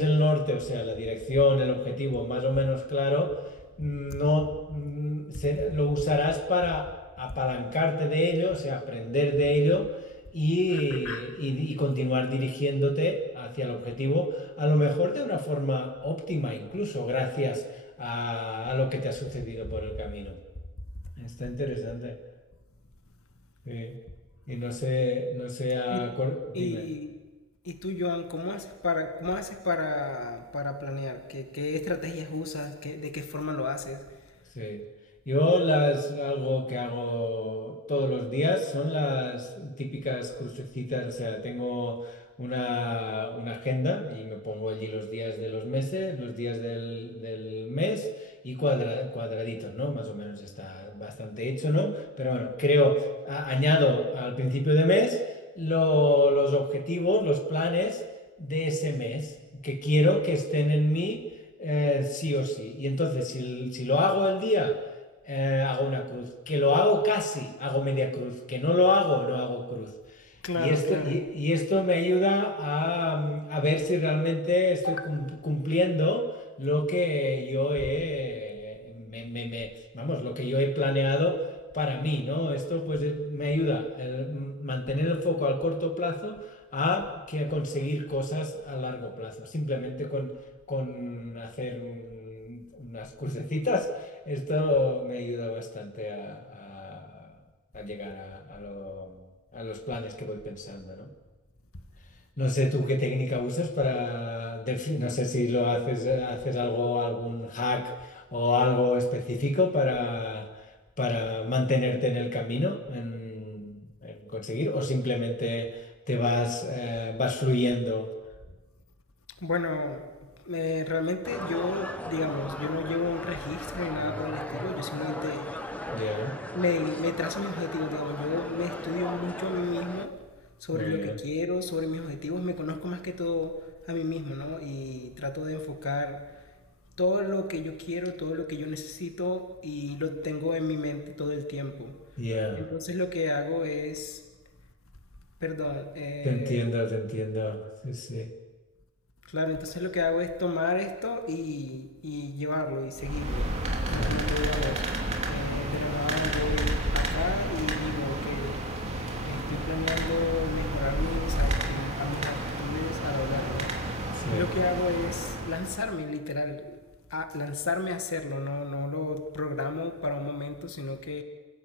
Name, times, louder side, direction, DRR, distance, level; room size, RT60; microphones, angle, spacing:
voice 1, 0.0-3.3 3.8-6.9 7.2-9.9 10.3-17.6 18.0-20.4 21.2-22.2 23.7-24.0 24.5-26.9 34.6-34.8 35.3-48.1 48.4-55.2 55.6-58.0 58.4-59.3 59.6-61.2 61.6-64.8 65.2-69.9 70.6-76.2 76.6-81.4 81.7-90.3 90.7-93.9 94.3-97.3 97.7-99.2 99.5-101.1 102.4-110.5 111.0-118.1 125.9-126.3 130.7-131.2 142.2-142.6 146.2-148.3 153.9-154.3 164.1-164.5, left 1 dB, 35° left, 4 dB, 1.7 m, -28 dB
voice 2, 10.7-11.2 25.9-26.0 26.5-27.1 27.6-34.2 70.4-71.2 74.8-75.3 119.4-120.0 120.4-125.5 126.5-130.2 130.6-133.6 133.9-136.2 137.0-141.9 142.5-144.2 145.4-146.8 149.3-153.5 153.9-154.8 155.3-158.6 159.2-163.7 164.3-166.8 167.1-171.2, left 3 dB, 75° left, 8 dB, 1.9 m, -31 dB
sound 1, 121.2-130.1, left 1 dB, 5° left, 1.0 m, -37 dB
sound 2, 153.0-166.0, right 1 dB, 30° right, 3.0 m, -31 dB
28.5 x 16.0 x 8.5 m, 1.2 s
head